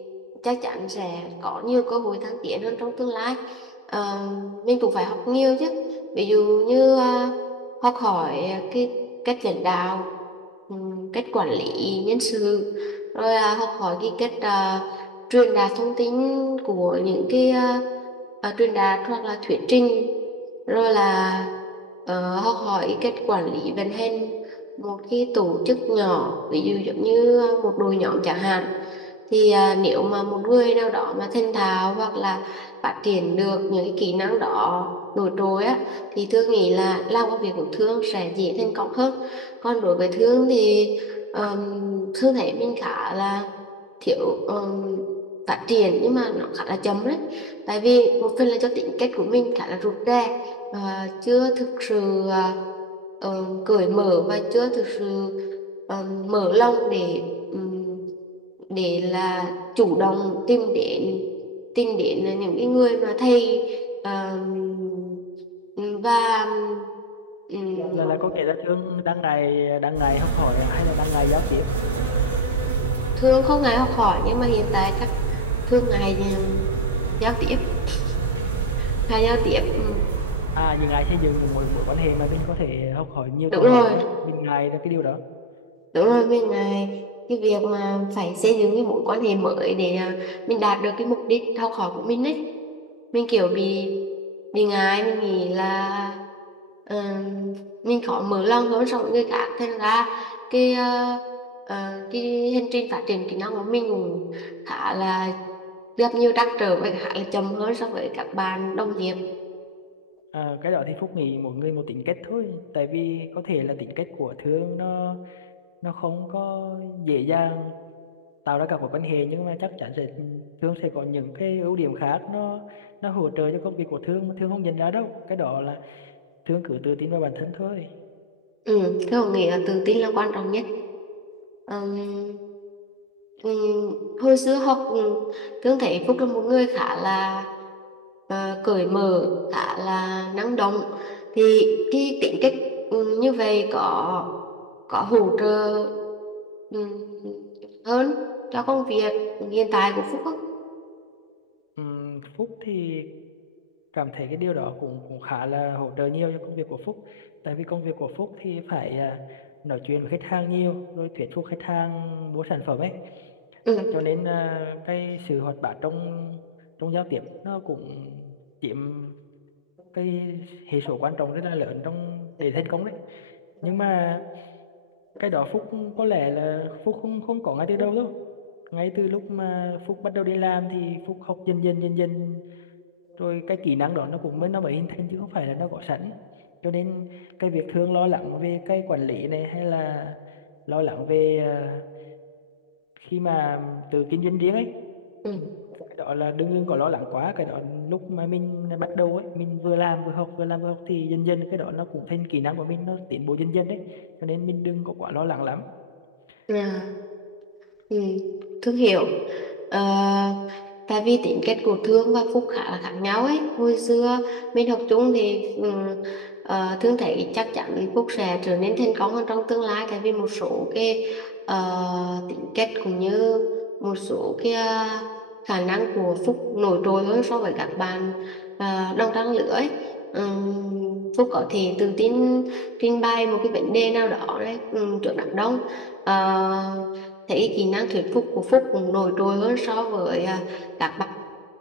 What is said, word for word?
chắc chắn sẽ có nhiều cơ hội thăng tiến hơn trong tương lai. Ờ, mình cũng phải học nhiều chứ, ví dụ như à, học hỏi cái cách lãnh đạo, ừm, cách quản lý nhân sự, rồi à, học hỏi cái cách à, truyền đạt thông tin của những cái à, à, truyền đạt hoặc là thuyết trình, rồi là ờ, học hỏi cách quản lý vận hành một cái tổ chức nhỏ, ví dụ giống như một đội nhóm chẳng hạn. Thì à, nếu mà một người nào đó mà thành thạo hoặc là phát triển được những cái kỹ năng đó nổi trội á, thì Thương nghĩ là làm công việc của Thương sẽ dễ thành công hơn. Còn đối với Thương thì um, Thương thấy mình khá là thiếu um, phát triển, nhưng mà nó khá là chậm đấy. Tại vì một phần là do tính cách của mình khá là rụt rè, à, chưa thực sự à, ờ, cởi mở và chưa thực sự um, mở lòng để um, để là chủ động tìm đến tìm đến những cái người mà thầy um, và um, là, là có nghĩa là Thương đang ngày đang ngày học hỏi hay là đang ngày giao tiếp? Thương không ngại học hỏi, nhưng mà hiện tại các Thương ngại um, giao tiếp ngại giao tiếp um. À, những ngài xây dựng một mối quan hệ mà mình có thể học hỏi nhiều. Đúng rồi, mình ngại cái điều đó. Đúng rồi, mình ngại cái việc mà phải xây dựng cái mối quan hệ mới để mình đạt được cái mục đích học hỏi của mình ấy. Mình kiểu bị bị ngại, mình nghĩ là uh, mình khó mở lòng hơn so với người khác, thành ra cái uh, uh, cái hành trình phát triển kỹ năng của mình cũng khá là gặp nhiều trắc trở và khá là chậm hơn so với các bạn đồng nghiệp. À, cái đó thì Phúc nghĩ mỗi người một tính cách thôi, tại vì có thể là tính cách của Thương nó nó không có dễ dàng tạo ra các mối quan hệ, nhưng mà chắc chắn sẽ Thương sẽ có những cái ưu điểm khác nó nó hỗ trợ cho công việc của Thương mà Thương không nhận ra đâu. Cái đó là Thương cứ tự tin vào bản thân thôi. Ừ, Thương nghĩ là tự tin là quan trọng nhất. Um, um, hồi xưa học Thương thấy Phúc là một người khá là uh, cởi mở, khá là năng động, thì cái tính cách um, như vậy có có hỗ trợ um, hơn cho công việc hiện tại của Phúc không? Um, Phúc thì cảm thấy cái điều đó cũng cũng khá là hỗ trợ nhiều cho công việc của Phúc, tại vì công việc của Phúc thì phải uh, nói chuyện với khách hàng nhiều, rồi thuyết phục khách hàng mua sản phẩm ấy. Ừ. Cho nên uh, cái sự hoạt bát trong trong giao tiếp nó cũng chiếm cái hệ số quan trọng rất là lớn trong để thành công đấy. Nhưng mà cái đó Phúc có lẽ là Phúc không không có ngay từ đâu đâu. Ngay từ lúc mà Phúc bắt đầu đi làm thì Phúc học dần dần dần dần, rồi cái kỹ năng đó nó cũng mới nó mới hình thành chứ không phải là nó có sẵn. Cho nên cái việc Thương lo lắng về cái quản lý này, hay là lo lắng về khi mà tự kinh doanh riêng ấy, ừ. cái đó là đừng đừng có lo lắng quá. Cái đó lúc mà mình bắt đầu ấy, mình vừa làm vừa học vừa làm vừa học thì dần dần cái đó nó cũng thành kỹ năng của mình, nó tiến bộ dần dần đấy. Cho nên mình đừng có quá lo lắng lắm. À, ừ, Thương hiểu. À, tại vì tính cách của Thương và Phúc khá là khác nhau ấy. Hồi xưa mình học chung thì um, uh, Thương thấy chắc chắn Phúc sẽ trở nên thành công hơn trong tương lai, tại vì một số cái uh, tính cách cũng như một số cái uh, khả năng của Phúc nổi trội hơn so với các bạn uh, đồng trang lứa ấy. Um, Phúc có thể tự tin trình bày một cái vấn đề nào đó đấy um, trước đám đông. Uh, thấy kỹ năng thuyết phục của Phúc cũng nổi trội hơn so với uh, các bạn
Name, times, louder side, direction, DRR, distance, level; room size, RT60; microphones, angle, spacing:
voice 1, 0.4-3.4 3.9-5.8 6.1-7.3 7.8-8.9 9.2-10.1 10.7-15.0 15.3-17.8 18.4-20.1 20.7-21.5 22.1-24.3 24.8-34.9 35.2-43.5 44.0-45.0 45.5-50.3 50.7-52.6 53.2-55.3 55.9-57.3 57.5-58.0 58.7-61.2 61.7-65.2 65.8-66.9 67.5-68.2 73.2-75.4 75.7-76.7 77.2-77.6 77.9-78.0 78.8-80.1 83.5-84.0 85.9-86.9 87.3-92.4 93.1-93.9 94.5-96.2 96.9-97.6 97.8-101.2 101.7-105.4 106.0-109.2 128.7-130.6 131.7-132.4 133.4-137.5 138.3-142.6 142.9-144.3 144.9-145.9 146.7-147.4 147.8-148.2 148.5-150.4 163.7-163.9 195.2-195.4 198.8-198.9 206.5-206.9 207.9-208.2 208.6-210.6 210.9-223.5 223.8-225.1 225.5-229.7 230.1-236.9 237.3-241.0, equal, ahead, 3 dB, 2.7 m, -22 dB
voice 2, 67.9-71.6 80.5-85.2 110.3-115.3 115.8-117.7 118.5-126.1 126.5-127.9 151.8-153.0 153.9-162.9 163.9-166.4 166.8-168.4 168.6-169.1 169.9-173.3 173.6-174.2 175.2-178.1 178.7-182.4 183.2-186.1 186.6-190.2 190.7-191.8 193.0-194.7 195.3-195.5 196.0-205.6, left 8 dB, 65° left, 15 dB, 0.7 m, -26 dB
sound 1, 69.9-82.4, right 5 dB, 65° right, 5.5 m, -25 dB
29.5 x 17.0 x 8.2 m, 2.3 s
figure-of-eight pair, 90°, 0 cm